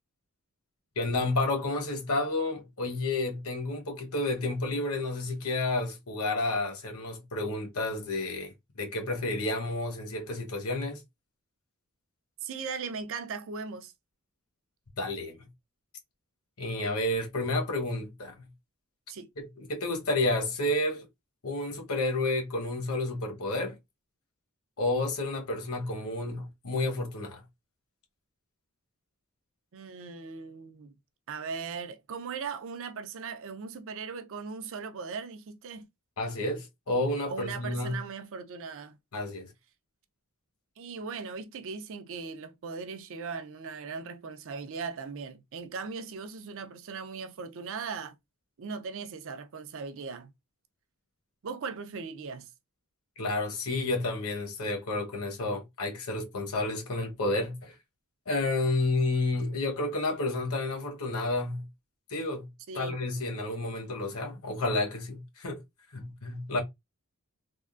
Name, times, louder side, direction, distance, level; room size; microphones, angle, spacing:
voice 1, 1.0-8.5 8.8-11.0 15.0-15.4 16.6-18.5 19.4-21.1 21.4-23.8 24.8-27.4 36.2-37.9 39.1-39.5 53.2-57.7 58.3-61.6 62.1-62.5 62.7-65.6 65.9-66.6, left 2 dB, 75° left, 1.0 m, -30 dB
voice 2, 12.4-13.9 19.1-19.3 29.7-30.9 31.3-35.9 37.2-39.0 40.8-48.1 48.6-50.3 51.4-52.5 62.7-63.0, right 5 dB, 65° right, 0.5 m, -38 dB
3.5 x 2.1 x 2.4 m
head